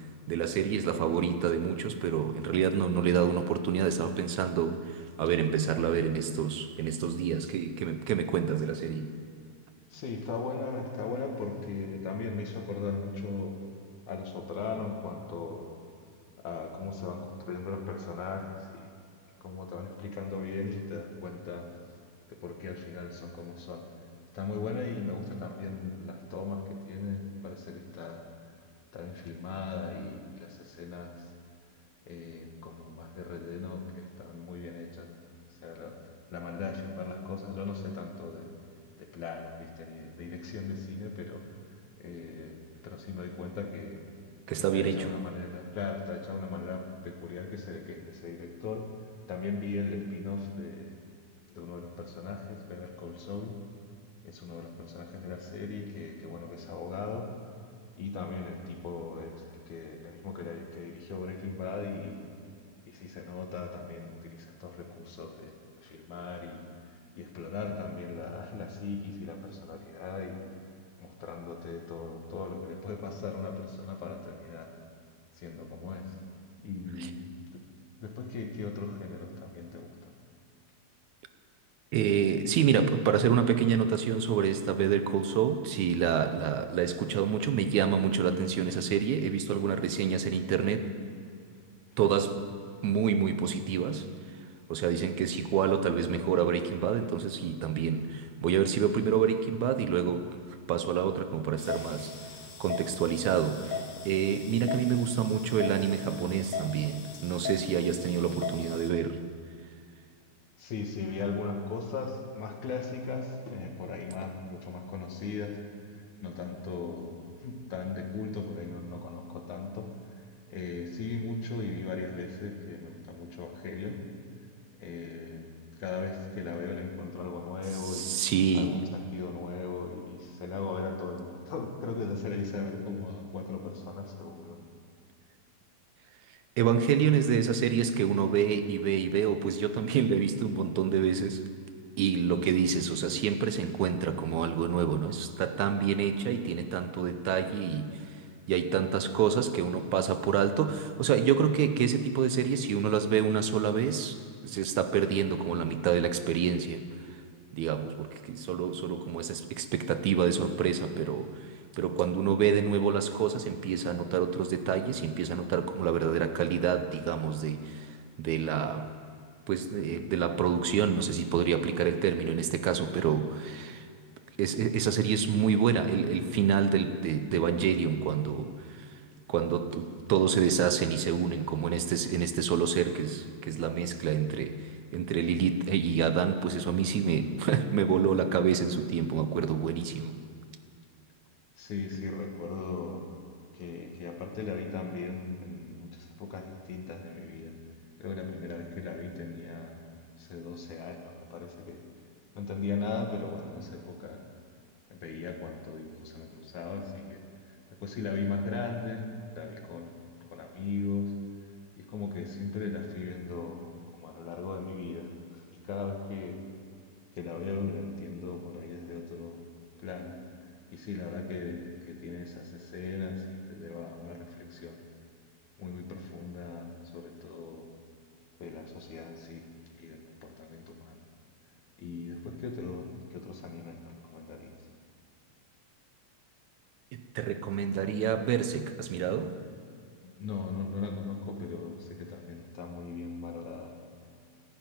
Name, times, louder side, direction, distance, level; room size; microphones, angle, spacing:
voice 1, 0.3-9.2 44.5-45.1 81.9-90.9 92.0-92.5 92.8-94.1 94.7-102.1 102.6-109.3 127.9-128.7 136.6-141.4 142.0-148.0 148.5-154.1 154.4-156.8 157.5-161.3 161.7-168.9 169.5-173.9 174.4-178.9 179.3-190.2 237.2-239.4, right 8 dB, 80° right, 2.2 m, -28 dB
voice 2, 9.9-13.6 14.1-15.7 16.4-18.9 19.4-21.7 22.3-23.9 24.3-28.2 28.9-31.3 32.1-35.1 35.5-36.0 36.3-38.5 39.0-41.4 42.0-42.6 42.8-44.0 44.6-48.9 49.3-50.9 51.5-53.5 54.2-57.3 58.0-62.2 62.9-66.6 67.1-70.4 71.0-74.7 75.3-76.2 76.6-77.6 78.0-80.1 110.6-115.6 115.9-124.1 124.8-125.5 125.8-128.1 128.5-134.6 191.6-193.0 193.5-197.5 198.0-199.8 200.2-201.8 202.3-204.2 204.9-207.5 207.8-209.1 209.3-210.0 210.3-211.1 211.8-213.6 213.9-216.4 217.2-219.4 219.8-224.8 225.6-227.7 228.4-229.5 229.7-231.1 231.8-234.5 240.0-243.7, left 4 dB, 85° left, 2.9 m, -38 dB
sound 1, 101.6-108.9, left 5 dB, 55° left, 2.1 m, -39 dB
14.0 x 10.5 x 9.2 m
omnidirectional pair, 3.3 m